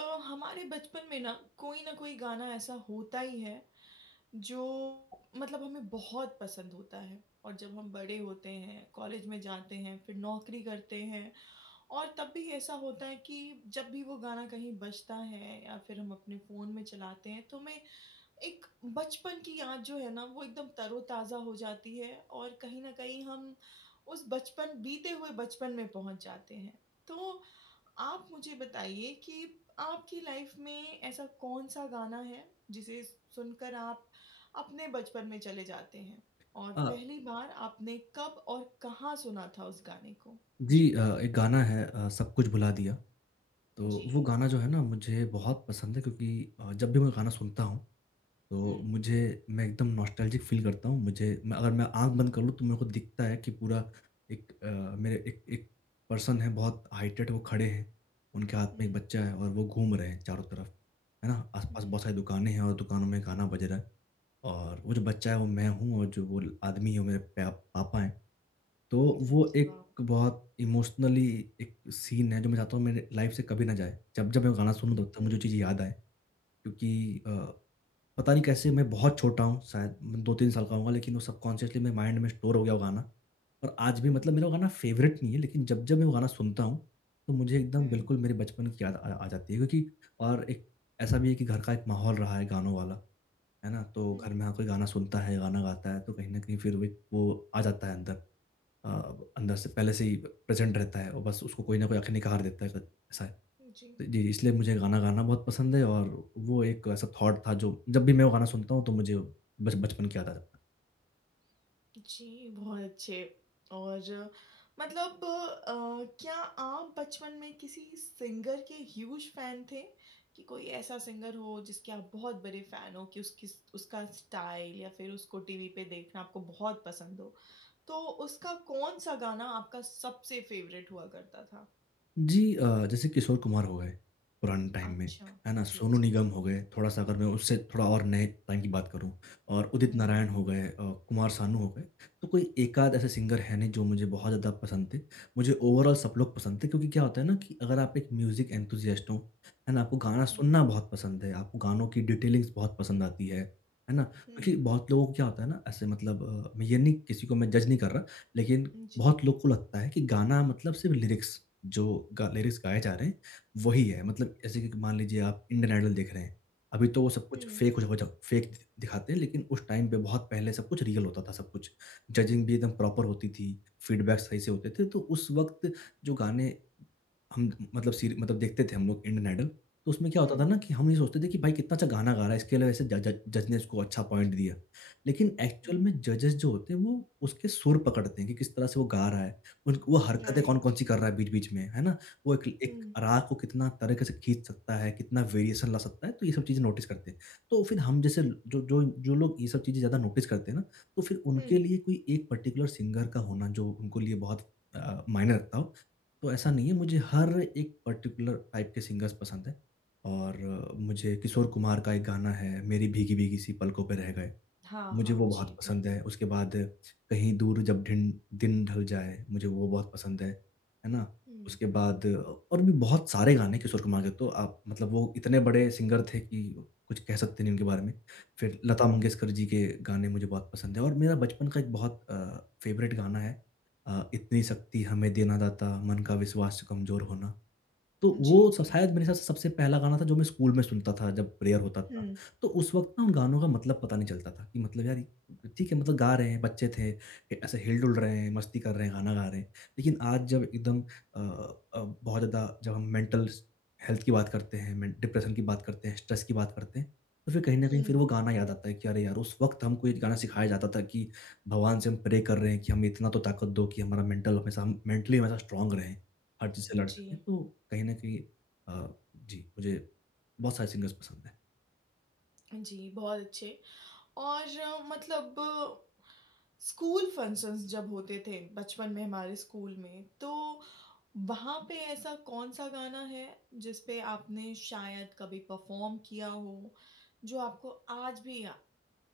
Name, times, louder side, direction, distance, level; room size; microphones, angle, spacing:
voice 1, 0.0-18.5 18.8-26.7 27.1-36.2 36.5-40.4 40.7-40.9 43.8-44.3 48.6-48.9 58.7-58.9 61.7-62.0 69.3-69.4 69.6-69.8 75.2-75.4 84.0-84.3 87.8-88.1 94.1-94.4 103.6-104.0 111.9-113.3 113.7-131.7 134.8-135.9 139.9-140.2 150.3-150.5 154.3-154.5 158.7-158.9 167.3-167.6 180.2-180.5 185.7-185.9 190.1-190.6 192.6-192.9 201.3-201.6 214.6-215.6 215.9-216.0 221.3-221.6 228.8-229.1 238.1-238.4 241.9-242.2 257.7-258.0 266.7-267.2 272.5-275.8 276.0-288.5, right 1 dB, 20° right, 1.1 m, -42 dB
voice 2, 40.6-43.0 43.8-47.8 48.5-53.9 54.3-55.6 56.1-57.8 58.3-60.7 61.2-63.8 64.4-68.1 68.9-69.7 70.0-71.4 71.9-75.9 76.6-77.5 78.2-83.0 83.6-86.8 87.3-89.8 90.2-90.6 91.0-93.0 93.6-98.2 98.8-102.7 103.1-103.3 104.0-109.3 109.6-110.4 132.2-133.9 134.4-135.1 135.4-141.9 142.3-149.2 149.7-153.5 153.9-158.7 159.0-161.4 161.6-166.3 166.7-168.5 168.8-171.4 171.8-173.6 173.8-176.5 177.3-179.5 179.9-189.3 189.7-192.7 192.9-194.4 194.7-204.4 204.7-205.7 206.2-209.5 210.0-214.3 214.9-216.7 217.1-220.3 220.8-221.1 221.5-226.6 226.9-233.3 233.9-237.3 238.0-241.8 242.4-244.2 244.5-245.0 245.6-253.4 253.8-256.8 257.3-266.0 266.4-266.9 267.3-268.2 268.7-268.9 269.3-269.8 270.4-271.1, left 3 dB, 55° left, 0.5 m, -30 dB
9.3 x 3.6 x 3.5 m
head